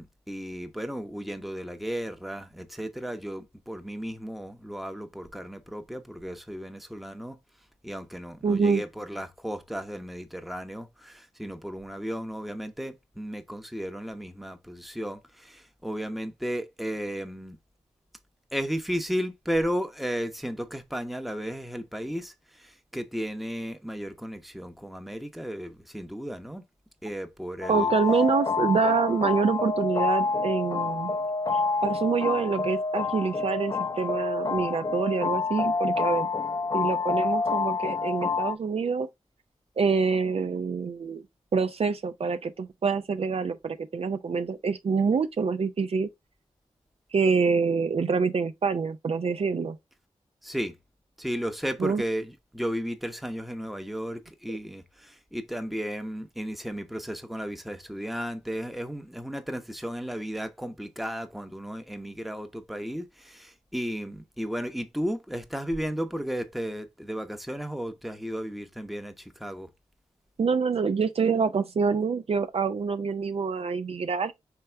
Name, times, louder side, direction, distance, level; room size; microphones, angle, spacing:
voice 1, 0.0-7.4 7.8-17.6 18.5-26.6 27.0-27.9 50.4-50.7 51.2-69.7, equal, ahead, 0.9 m, -34 dB
voice 2, 8.4-8.8 27.7-31.1 31.5-36.3 36.7-39.1 39.8-41.2 41.5-46.1 47.1-49.8 51.8-52.0 70.4-74.3, right 5 dB, 60° right, 0.5 m, -26 dB
sound 1, 27.6-38.5, left 4 dB, 40° left, 0.7 m, -28 dB
4.5 x 3.3 x 3.3 m
cardioid pair, 55°, 12 cm